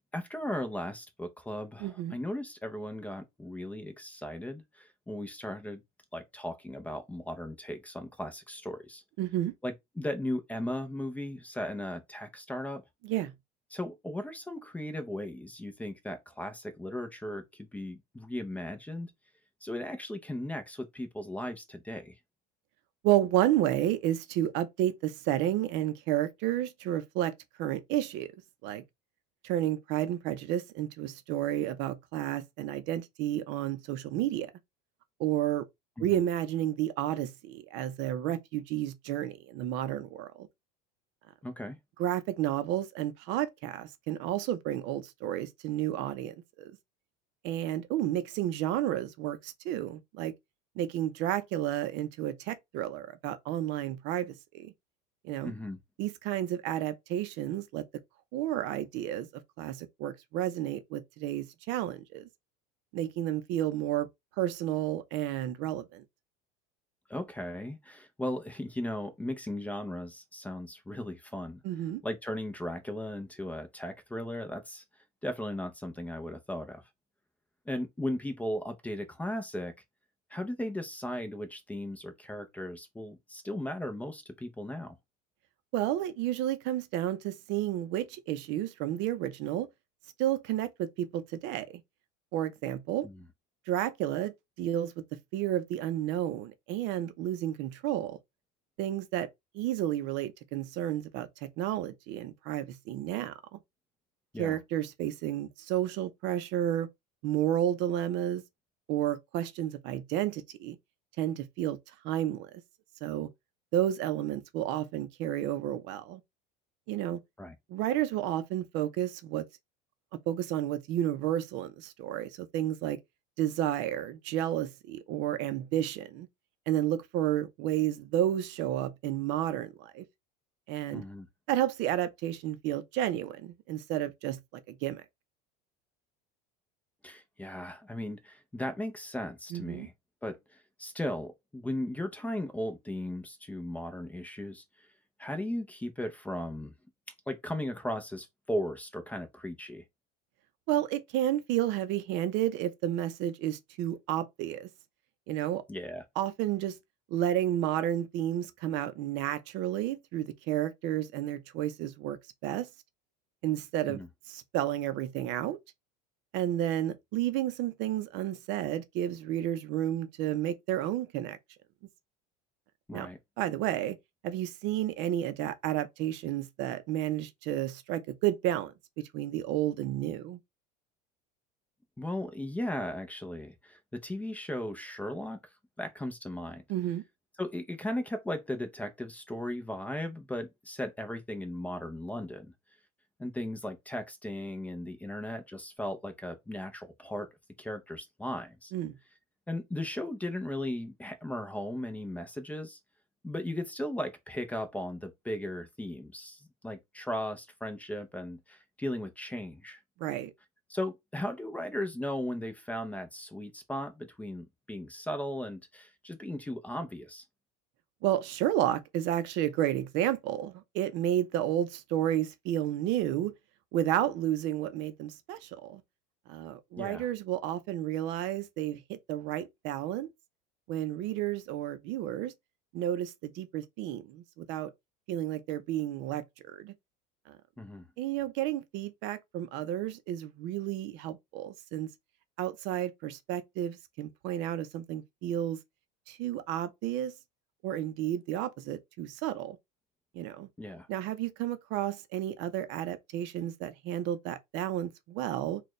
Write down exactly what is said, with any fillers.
After our last book club, I Mhm. noticed everyone got really excited when we started like talking about modern takes on classic stories. Mhm. Like that new Emma movie set in a tech startup. Yeah. So, what are some creative ways you think that classic literature could be reimagined so it actually connects with people's lives today? Well, one way is to update the setting and characters to reflect current issues, like turning Pride and Prejudice into a story about class and identity on social media, or Mhm. reimagining the Odyssey as a refugee's journey in the modern world. Um, Okay. Graphic novels and podcasts can also bring old stories to new audiences. And, oh, mixing genres works too, like making Dracula into a tech thriller about online privacy. You know, hmm these kinds of adaptations let the core ideas of classic works resonate with today's challenges, making them feel more personal and relevant. Okay. Well, you know, mixing genres sounds really fun. Hmm. Like turning Dracula into a tech thriller, that's definitely not something I would have thought of. And when people update a classic, how do they decide which themes or characters will still matter most to people now? Well, it usually comes down to seeing which issues from the original still connect with people today. For example, Mm, Dracula deals with the fear of the unknown and losing control, things that easily relate to concerns about technology and privacy now. Yeah. Characters facing social pressure, moral dilemmas, or questions of identity tend to feel timeless. So those elements will often carry over well. You know, Right. writers will often focus what's uh, focus on what's universal in the story. So things like desire, jealousy, or ambition, and then look for ways those show up in modern life. And Mhm. that helps the adaptation feel genuine instead of just like a gimmick. Yeah, I mean, that makes sense to Mhm. me. But still, when you're tying old themes to modern issues, how do you keep it from like coming across as forced or kind of preachy? Well, it can feel heavy-handed if the message is too obvious, you know, Yeah. often just letting modern themes come out naturally through the characters and their choices works best instead of Mhm. spelling everything out. And then leaving some things unsaid gives readers room to make their own connections. Now, Right. by the way, have you seen any ada- adaptations that managed to strike a good balance between the old and new? Well, yeah, actually. The T V show Sherlock, that comes to mind. Mhm. So it, it kind of kept like the detective story vibe, but set everything in modern London. And things like texting and the internet just felt like a natural part of the characters' lives. Mm. And the show didn't really hammer home any messages, but you could still like pick up on the bigger themes like trust, friendship, and dealing with change. Right. So, how do writers know when they've found that sweet spot between being subtle and just being too obvious? Well, Sherlock is actually a great example. It made the old stories feel new without losing what made them special. Uh, Yeah. writers will often realize they've hit the right balance when readers or viewers notice the deeper themes without feeling like they're being lectured. Um, hmm and, you know, getting feedback from others is really helpful since outside perspectives can point out if something feels too obvious or indeed the opposite, too subtle, you know. Yeah. Now, have you come across any other adaptations that handled that balance well?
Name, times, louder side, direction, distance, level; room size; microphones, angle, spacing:
voice 1, 0.1-5.8 6.1-9.0 9.6-12.8 13.7-19.1 19.6-22.1 36.0-36.2 41.4-41.8 55.4-55.8 67.1-71.6 72.0-74.8 75.2-76.8 77.7-79.7 80.3-85.0 93.0-93.2 104.3-104.6 117.4-117.5 130.9-131.3 137.0-139.9 140.2-144.6 145.2-146.7 147.3-149.8 155.7-156.0 163.9-164.1 172.9-173.2 182.0-185.4 185.8-186.6 187.4-192.5 193.2-197.3 197.6-198.7 199.5-202.8 203.2-209.8 210.7-217.2 226.8-227.1 237.6-237.8 250.6-250.9, left 1 dB, 5° left, 0.7 m, -37 dB
voice 2, 1.8-2.2 9.2-9.5 13.0-13.3 23.0-27.3 27.6-28.3 28.6-28.8 29.4-34.5 35.2-35.7 36.0-40.5 42.0-46.7 47.4-50.3 50.8-54.7 55.2-55.5 56.0-57.8 58.3-59.3 59.6-62.3 62.9-64.1 64.4-66.0 71.6-72.0 85.7-89.7 90.2-91.8 92.3-93.1 93.7-94.3 94.6-95.0 95.3-98.2 98.8-99.3 99.5-101.3 101.6-103.6 104.4-106.9 107.2-108.4 108.9-110.8 111.2-111.8 112.0-112.5 113.0-113.3 113.7-116.2 116.9-117.2 117.7-119.4 120.3-123.0 123.4-126.3 126.7-130.0 130.7-131.0 131.5-134.4 134.7-135.0 139.5-139.9 150.7-154.7 155.3-155.6 156.2-156.8 157.1-162.7 163.4-164.0 164.3-165.6 166.3-171.4 172.9-173.1 173.4-174.0 174.2-180.4 186.7-187.0 198.7-198.9 210.0-210.3 218.0-223.3 223.7-225.8 226.3-230.1 230.7-232.3 232.7-234.7 235.1-236.7 237.3-237.4 238.0-241.9 242.4-245.6 246.1-247.1 247.6-249.6 250.1-250.5 250.9-255.6, right 12 dB, 60° right, 0.6 m, -31 dB
4.1 x 2.3 x 3.1 m
supercardioid pair, 120°, 21 cm